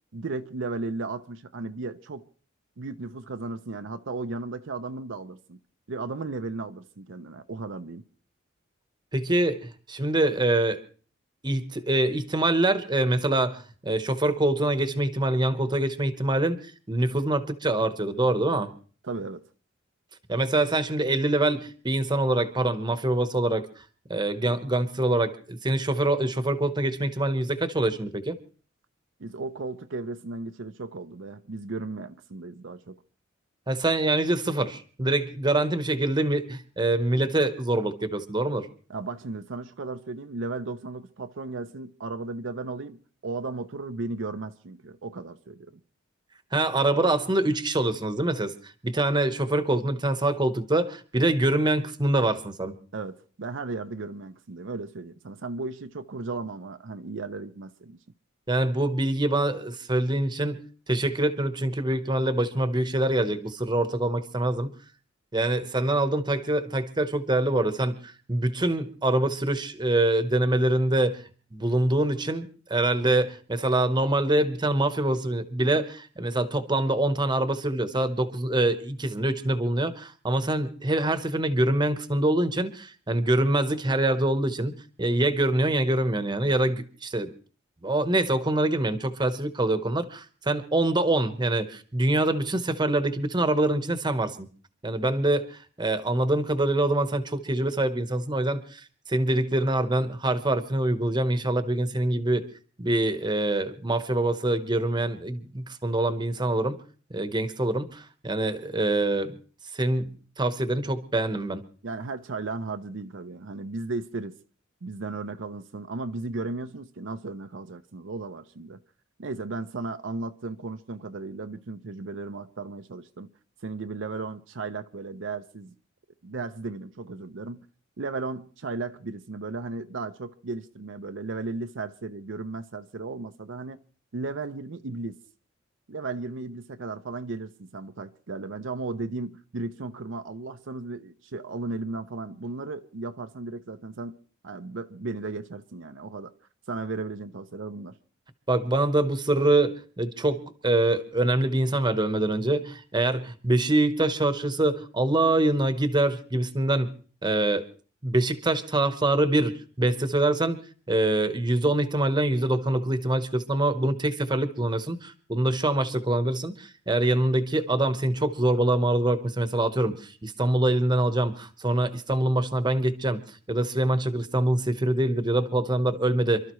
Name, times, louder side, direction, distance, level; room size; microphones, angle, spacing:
voice 1, 0.1-2.2 2.8-5.6 5.9-8.0 19.0-19.4 29.2-33.0 38.9-45.8 52.9-58.0 111.8-114.4 114.8-118.8 119.2-123.3 123.6-125.7 126.2-127.7 128.0-133.8 134.1-135.2 135.9-144.2 144.4-146.3 146.7-148.0, right 3 dB, 65° right, 0.6 m, -35 dB
voice 2, 9.1-10.8 11.4-16.6 16.9-18.7 20.3-23.7 24.1-28.4 33.7-38.7 46.5-48.5 48.8-52.7 58.5-60.6 60.9-64.7 65.3-71.2 71.5-84.7 85.0-87.3 87.8-94.5 94.8-102.4 102.8-106.8 107.1-109.3 109.7-111.6 148.5-156.9 157.2-157.6 158.0-160.6 160.9-173.2 173.5-176.4, right 1 dB, 20° right, 1.0 m, -25 dB
28.0 x 12.5 x 3.1 m
head